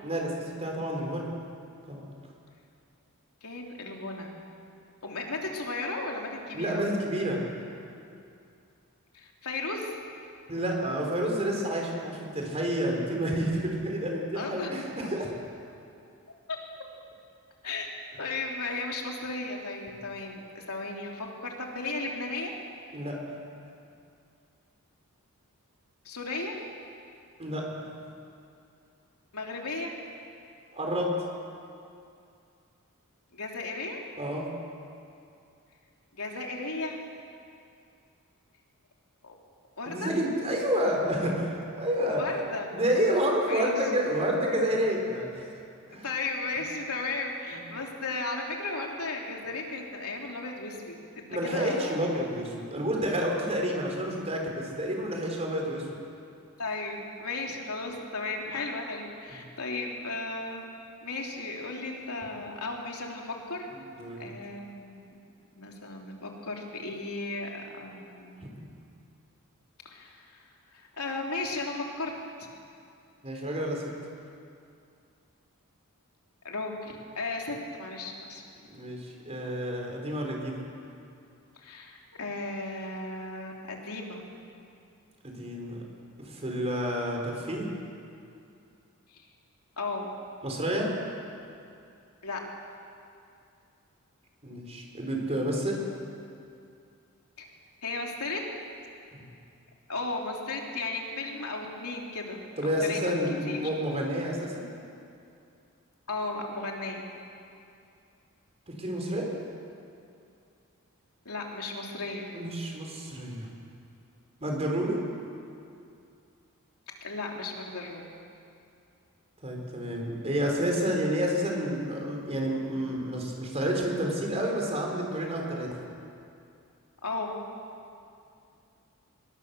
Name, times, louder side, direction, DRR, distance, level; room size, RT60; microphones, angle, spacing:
voice 1, 0.0-1.3 1.9-2.0 6.5-7.4 10.5-15.3 22.9-23.2 27.4-27.7 30.7-31.2 34.2-34.5 39.9-42.2 42.7-45.5 45.9-46.1 47.5-47.6 51.3-55.8 64.0-64.3 68.4-68.6 73.2-73.9 78.7-80.6 85.2-85.8 86.2-87.7 90.4-90.9 94.4-95.8 99.1-99.2 102.6-104.7 108.7-109.3 112.3-113.5 114.4-115.0 119.4-125.7, equal, 30° right, 0 dB, 4.3 m, -29 dB
voice 2, 3.4-4.3 5.0-6.8 9.1-9.9 14.3-14.8 17.6-17.9 18.2-22.5 26.0-26.6 29.3-29.9 33.3-34.0 36.1-37.0 39.2-39.4 39.8-40.1 42.2-42.7 43.5-43.9 45.9-52.0 56.6-60.6 61.0-63.7 64.2-65.2 65.6-68.5 69.8-72.1 72.4-72.5 76.4-78.4 81.6-84.2 89.1-89.3 89.8-90.1 92.2-92.4 97.4-97.5 97.8-98.4 99.9-103.2 103.4-103.6 106.1-107.0 111.2-112.3 117.0-118.1 127.0-127.4, left 3 dB, 75° left, 0 dB, 3.3 m, -35 dB
24.5 x 21.5 x 7.0 m, 2.5 s
head